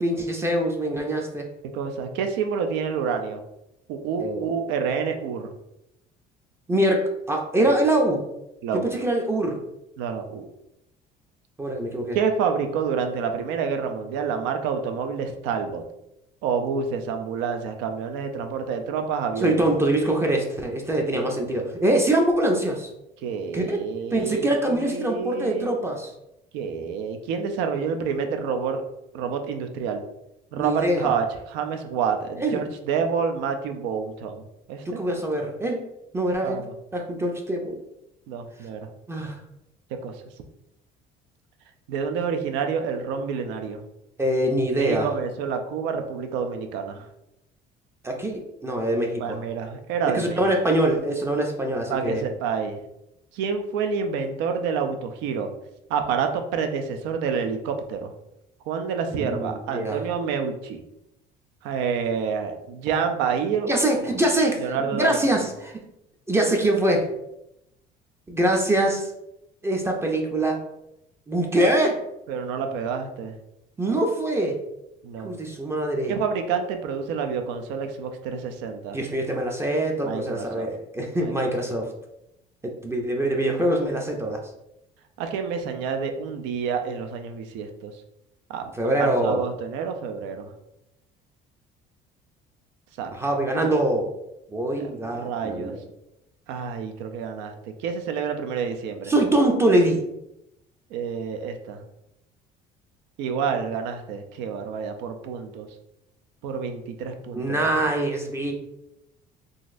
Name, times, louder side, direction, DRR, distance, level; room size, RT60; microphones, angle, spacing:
voice 1, 0.0-1.5 4.2-4.4 6.7-8.2 8.7-9.6 11.6-12.2 19.4-22.9 23.5-23.8 24.1-26.1 30.6-31.1 32.4-32.6 34.9-35.8 36.1-36.7 36.9-37.8 39.1-39.4 44.2-45.1 48.0-49.4 50.1-52.2 59.2-60.0 63.7-64.6 64.9-65.8 66.3-67.1 68.3-69.1 69.6-70.6 71.3-72.0 73.8-74.6 75.2-76.1 78.9-81.9 82.6-84.4 88.8-89.4 93.1-94.1 94.5-95.8 99.1-100.0 107.3-108.5, right 1 dB, 15° right, 1 dB, 0.4 m, -24 dB
voice 2, 1.7-3.4 3.9-5.5 7.6-7.7 8.6-8.9 10.0-10.5 12.1-15.8 16.4-19.6 23.2-25.7 26.5-28.8 29.1-30.0 30.5-34.4 34.7-35.0 36.4-36.7 38.3-38.9 39.9-40.2 41.9-43.8 44.8-47.1 49.2-50.4 51.9-52.8 53.3-55.5 55.9-58.1 58.7-60.8 61.6-63.7 64.6-65.5 72.3-73.4 75.0-75.3 76.1-79.0 80.0-80.7 81.2-81.3 85.2-87.9 88.5-90.5 93.0-93.1 94.8-95.8 96.5-97.5 97.8-99.1 100.9-101.8 103.2-105.7 106.4-107.7, right 6 dB, 90° right, 6 dB, 0.5 m, -28 dB
3.9 x 2.4 x 2.5 m, 0.86 s
cardioid pair, 125°, 18 cm